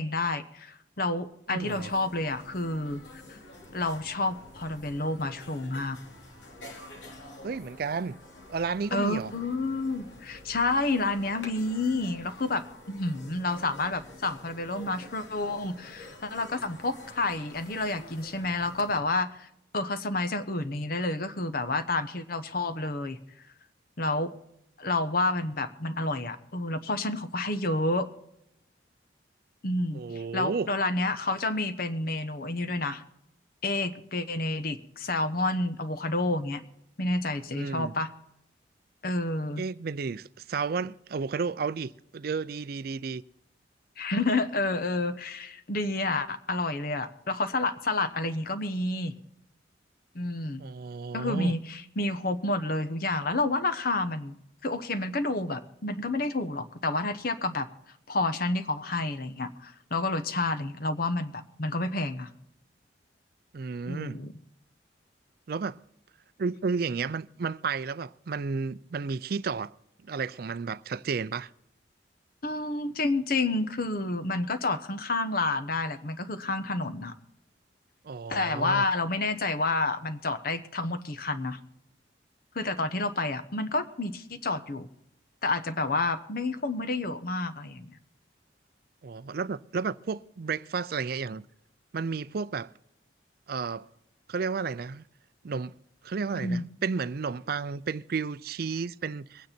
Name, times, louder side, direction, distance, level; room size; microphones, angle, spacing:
voice 1, 0.0-3.4 3.7-6.0 8.9-19.5 19.7-23.2 24.0-24.3 24.8-28.1 29.6-30.0 30.3-33.0 33.6-36.6 37.0-38.1 39.0-39.6 44.0-49.1 50.1-50.6 51.1-54.4 54.6-57.7 58.1-62.3 63.9-64.3 72.4-77.1 78.3-81.6 82.5-84.9 85.4-88.0 96.3-96.6, left 2 dB, 55° left, 0.9 m, -29 dB
sound 1, 1.2-1.3 1.5-19.0, left 1 dB, 85° left, 2.8 m, -48 dB
voice 2, 1.5-1.9 7.4-8.2 8.5-9.3 29.9-30.7 37.5-37.9 39.6-43.2 50.6-51.5 63.5-64.2 65.5-65.8 66.4-69.7 70.0-71.5 78.0-78.9 89.0-91.5 91.9-92.7 93.5-93.9 94.3-95.0 95.4-95.7 96.0-99.5, right 5 dB, 55° right, 0.4 m, -32 dB
22.0 x 9.4 x 4.3 m
head